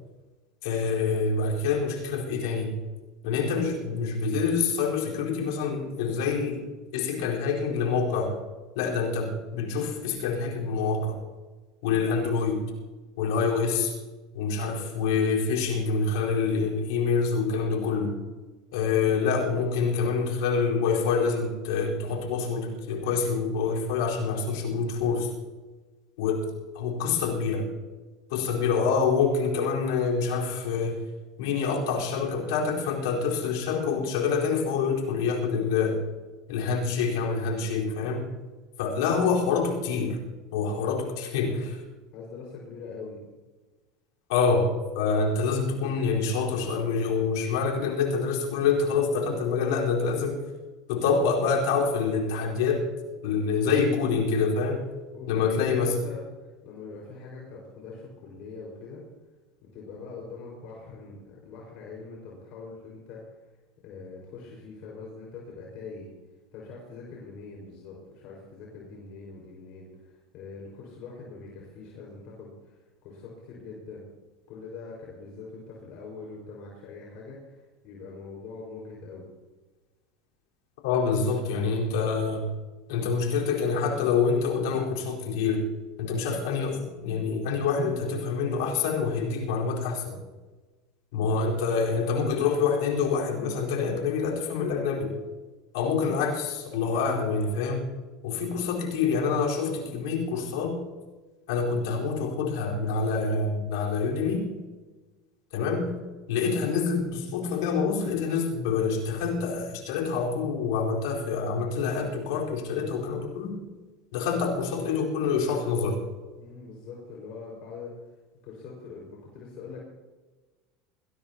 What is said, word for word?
آه بعد كده المشكله في ايه تاني؟ ان انت مش مش بتدرس سايبر سيكيورتي مثلا ازاي ايثيكال هاكينج لموقع، لا ده انت بتشوف ايثيكال هاكينج للمواقع وللاندرويد والاي او اس ومش عارف وفيشنج من خلال الايميلز والكلام ده كله. آه لا ممكن كمان من خلال الواي فاي لازم تحط باسورد كويس للواي فاي عشان ما يحصلش بروت فورس. وهو قصه كبيره قصه كبيره اه وممكن كمان مش عارف مين يقطع الشبكه بتاعتك، فانت تفصل الشبكه وتشغلها تاني فهو يدخل ياخد الهاند شيك، يعمل الهاند شيك، فاهم؟ فلا هو حواراته كتير، هو حواراته كتير. عايز دراسة كبيرة قوي. اه فانت لازم تكون يعني شاطر شويه، مش مش معنى كده ان انت درست كل اللي انت خلاص دخلت المجال، لا ده انت لازم تطبق بقى، تعرف التحديات اللي زي الكودينج كده، فاهم؟ لما وبالذات تلاقي ان مثلا انت لما يبقى في حاجة انت بتاخدهاش في الكلية وكده، بتبقى بقى قدامك بحر من بحر علم انت بتحاول ان انت آه، تخش فيه. فاهم قصدي؟ انت بتبقى تايه، انت مش عارف تذاكر منين بالظبط، مش عارف تذاكر دي منين ودي منين. آه، الكورس الواحد ما بيكفيش، لازم تاخد كورسات كتير جدا. كل ده ك- بالذات وانت في الاول وانت معكش اي حاجة، بيبقى موضوع مجهد قوي. اه بالظبط. يعني انت انت مشكلتك يعني حتى لو انت قدامك كورسات كتير، انت مش عارف انهي يعني انهي واحد انت هتفهم منه احسن وهيديك معلومات احسن. ما هو انت انت ممكن تروح لواحد هندي وواحد مثلا تاني اجنبي، لا تفهم من الاجنبي، او ممكن العكس، الله اعلم يعني، فاهم؟ وفي كورسات كتير، يعني انا شفت كميه كورسات انا كنت هموت واخدها من على من على يوديمي، تمام؟ لقيتها نزلت بالصدفه كده، ببص لقيتها نزلت ببلاش، دخلت اشتريتها على طول وعملتها في عملت لها اد تو كارت واشتريتها والكلام ده كله. دخلت على الكورسات لقيته كله شرح نظري. مم، بالظبط. اللي هو بعد الكورسات ما كنت لسه اقول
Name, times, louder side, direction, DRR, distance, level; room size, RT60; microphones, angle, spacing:
voice 1, 0.6-2.7 3.2-6.6 6.9-8.4 8.7-11.2 11.8-12.6 13.2-13.9 14.3-18.1 18.7-25.3 26.2-27.7 28.3-31.0 31.4-36.0 36.5-38.3 38.8-40.2 40.5-41.8 44.3-50.4 50.9-52.9 53.2-54.9 55.3-56.0 80.8-82.5 82.9-85.6 86.0-90.2 91.1-95.2 95.7-97.9 98.2-100.8 101.5-104.5 105.5-105.9 106.3-113.6 114.1-116.0, left 5 dB, 80° left, -1 dB, 4.3 m, -26 dB
voice 2, 40.7-41.6 42.1-43.2 55.1-59.0 59.6-63.4 63.8-66.1 66.5-74.1 74.5-79.3 116.4-118.0 118.4-119.8, left 4 dB, 60° left, -2 dB, 5.1 m, -43 dB
21.0 x 17.5 x 2.9 m, 1.2 s
supercardioid pair, 100°, 2 cm